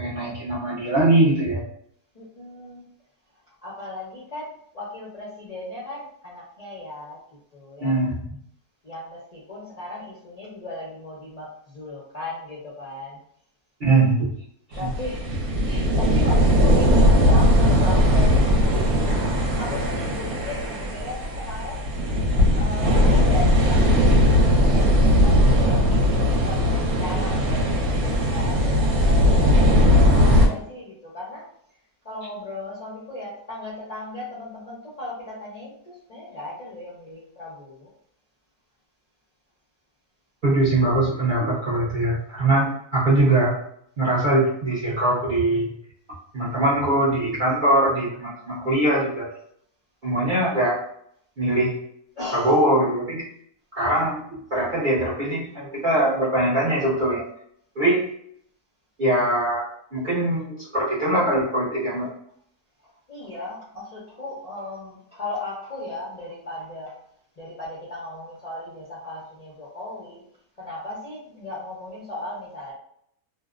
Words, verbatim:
pengen naikin nama dia lagi gitu ya. Mm-mm. Apalagi kan wakil presidennya kan anaknya ya gitu yang Hmm. yang meskipun sekarang isunya juga lagi mau dimakzulkan gitu kan. Hmm. Tapi tapi maksudku ini aku bangga harus dipikir sebenarnya tuh kemarin eh, dari yang sih gitu karena kalau ngobrol sama suamiku ya tetangga-tetangga teman-teman tuh kalau kita tanyain tuh sebenarnya nggak ada loh yang milih Prabowo. Setuju sih Mbak, aku sependapat kalau itu ya. Karena aku juga ngerasa di circle di teman-temanku, di kantor, di teman-teman kuliah juga semuanya nggak milih Prabowo gitu. Tapi sekarang ternyata dia terpilih, kan kita bertanya-tanya sebetulnya. Tapi ya mungkin seperti itulah kali politik ya Mbak. Iya, maksudku em, kalau aku ya daripada daripada kita ngomongin soal ijazah palsunya Jokowi, kenapa sih nggak ngomongin soal misalnya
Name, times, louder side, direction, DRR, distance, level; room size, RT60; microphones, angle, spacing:
voice 1, 0.0-1.6 7.8-8.1 13.8-14.3 14.8-14.9 40.4-43.6 44.0-45.7 46.3-49.3 50.0-50.8 51.4-51.8 52.3-53.3 53.7-57.3 57.8-58.1 59.0-62.1, right 1 dB, 60° right, -9 dB, 0.5 m, -22 dB
voice 2, 2.1-2.9 3.6-7.2 7.5-8.0 8.8-13.2 14.7-21.9 22.5-24.3 24.7-31.5 32.0-37.9 52.2-52.6 62.8-67.0 67.4-70.2 70.6-72.7, left 2 dB, 60° left, -7 dB, 0.4 m, -36 dB
sound 1, 14.7-30.5, equal, 75° right, 1.0 m, -19 dB
2.7 x 2.0 x 2.3 m, 0.69 s
omnidirectional pair, 1.6 m